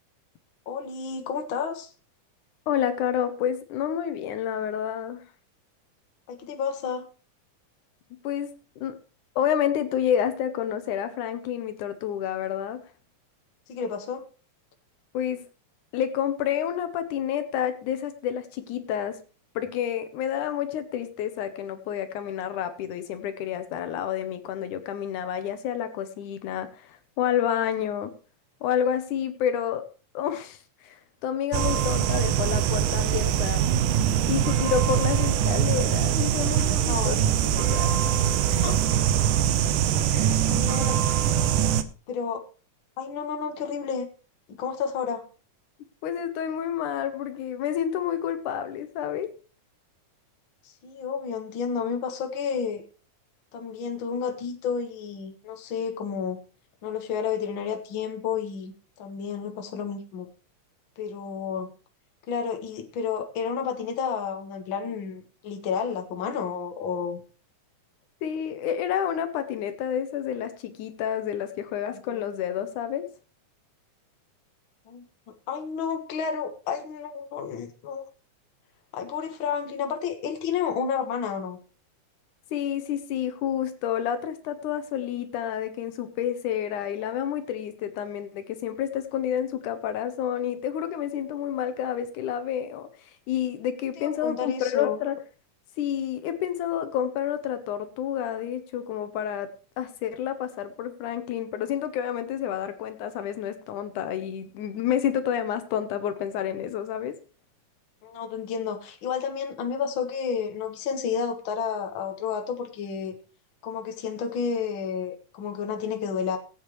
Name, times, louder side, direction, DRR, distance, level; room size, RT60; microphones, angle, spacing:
voice 1, 0.7-1.9 6.3-7.1 13.7-14.2 36.8-37.2 38.6-38.8 40.5-41.0 42.1-42.4 43.0-44.1 44.5-45.2 50.6-52.8 53.5-56.4 56.8-60.3 61.0-61.7 62.3-67.2 74.9-78.0 78.9-81.6 94.0-95.0 108.0-113.2 113.6-116.4, left 6 dB, 50° left, 4 dB, 1.8 m, -31 dB
voice 2, 2.7-5.2 8.2-9.0 9.4-12.8 15.1-15.4 15.9-19.2 19.6-28.1 28.6-29.9 30.1-33.6 34.3-37.2 37.5-38.2 38.5-38.6 40.1-40.5 46.0-49.3 68.2-73.1 82.5-95.2 95.8-107.2, left 9 dB, 80° left, 9 dB, 2.3 m, -29 dB
sound 1, 31.5-41.8, right 10 dB, 85° right, 2.4 m, -23 dB
18.5 x 8.5 x 3.1 m, 0.35 s
omnidirectional pair, 3.6 m